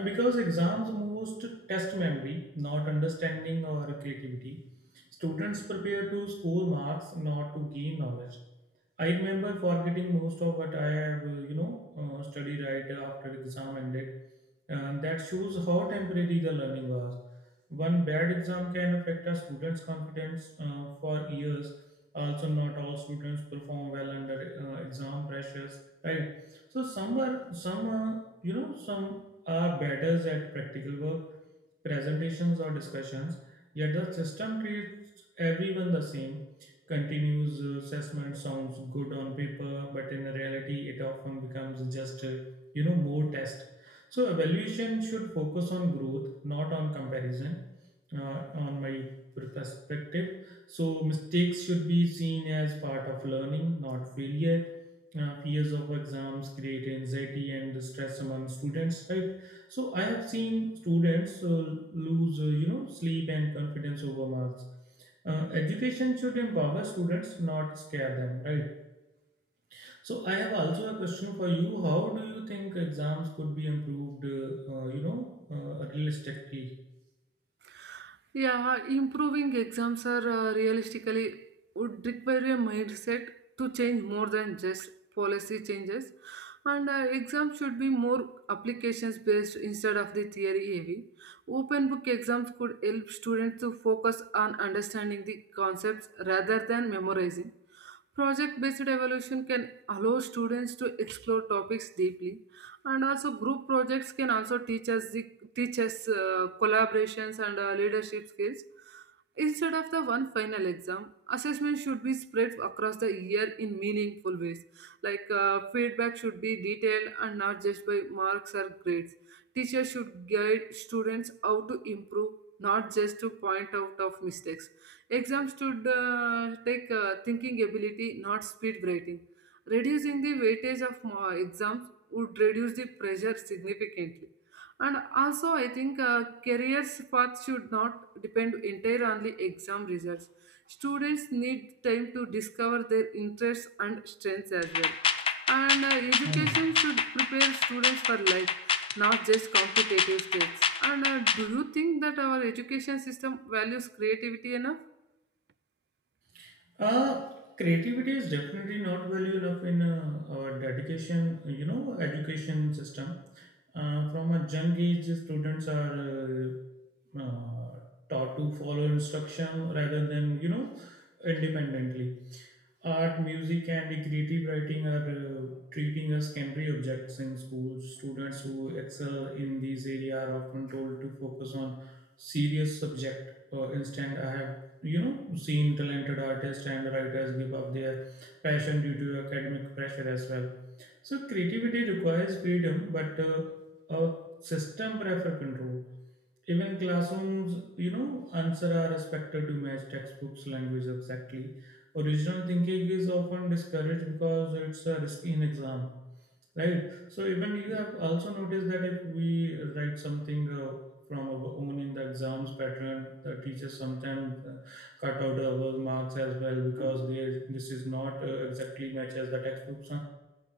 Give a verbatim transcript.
Because exams moves to test memory, not understanding or creativity. Students prepare to score marks, not to gain knowledge. I remember forgetting most of what I have, uh, you know, uh, studied right after exam ended. And that shows how temporary the learning was. One bad exam can affect a student's confidence uh, for years. Also, not all students perform well under uh, exam pressures, right? So some are, some, uh, you know, some are better at practical work, presentations or discussions. Yet the system treats everyone the same. Continuous uh, assessment sounds good on paper, but in reality, it often becomes just, uh, you know, more test. So evaluation should focus on growth, not on comparison. Uh, on my perspective, so mistakes should be seen as part of learning, not failure. Uh, fears of exams create anxiety and stress among students, right? So I have seen students uh, lose, uh, you know, sleep and confidence over marks. Uh, education should empower students, not scare them, right? So I have also a question for you. How do you think exams could be improved, uh, uh, you know, uh, realistically? Yeah, improving exams are uh, realistically would require a mindset to change more than just policy changes. And uh, exams should be more applications based instead of the theory heavy. Open book exams could help students to focus on understanding the concepts rather than memorizing. Project based evaluation can allow students to explore topics deeply, and also group projects can also teach us the teach us uh, collaborations and uh, leadership skills. Instead of the one final exam, assessment should be spread across the year in meaningful ways. Like uh, feedback should be detailed and not just by marks or grades. Teachers should guide students how to improve, not just to point out of mistakes. Exams should uh, take uh, thinking ability, not speed rating. Reducing the weightage of uh, exams would reduce the pressure significantly. And also, I think uh, careers path should not depend entirely on the exam results. Students need time to discover their interests and strengths as well. And uh, education should prepare students for life, not just competitive states. And uh, do you think that our education system values creativity enough? Uh, Creativity is definitely not value enough in uh, our dedication, you know, education system. Uh, from a young age, students are uh, uh, taught to follow instruction rather than, you know, independently. Art, music, and creative writing are uh, treating as secondary objects in schools. Students who excel in these areas are often told to focus on serious subject. Uh, instead, I have you know seen talented artists and writers give up their passion due to academic pressure as well. So creativity requires freedom, but uh, our system prefer control. Even classrooms, you know, answer are expected to match textbooks language exactly. Original thinking is often discouraged because it's a risky in exam, right? So even you have also noticed that if we write something uh, from our own in the exams pattern, the teachers sometimes uh, cut out our marks as well because they this is not uh, exactly matches the textbooks. Huh?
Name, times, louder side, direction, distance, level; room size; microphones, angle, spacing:
voice 1, 0.0-4.6 5.2-8.3 9.0-14.1 14.7-17.1 17.7-21.7 22.1-25.8 26.0-29.2 29.5-31.2 31.8-33.4 33.7-34.9 35.4-42.4 42.7-43.5 43.8-47.6 48.1-49.1 49.4-54.7 55.1-64.5 65.0-68.7 69.7-76.7 146.2-146.5 156.3-156.5 156.8-157.3 157.6-163.5 163.7-166.5 167.1-167.8 168.1-172.5 172.8-183.2 183.5-184.5 184.8-190.5 190.8-193.5 193.9-194.1 194.4-195.8 196.5-205.9 206.6-210.8 211.1-220.0, equal, 50° right, 1.6 m, -32 dB
voice 2, 77.7-81.4 81.8-84.9 85.2-105.3 105.6-109.0 109.4-129.3 129.7-134.2 134.5-140.3 140.8-145.0 145.5-154.8, right 5 dB, 70° right, 0.4 m, -30 dB
sound 1, 144.6-151.5, left 6 dB, 30° left, 0.6 m, -27 dB
15.0 x 6.7 x 6.6 m
head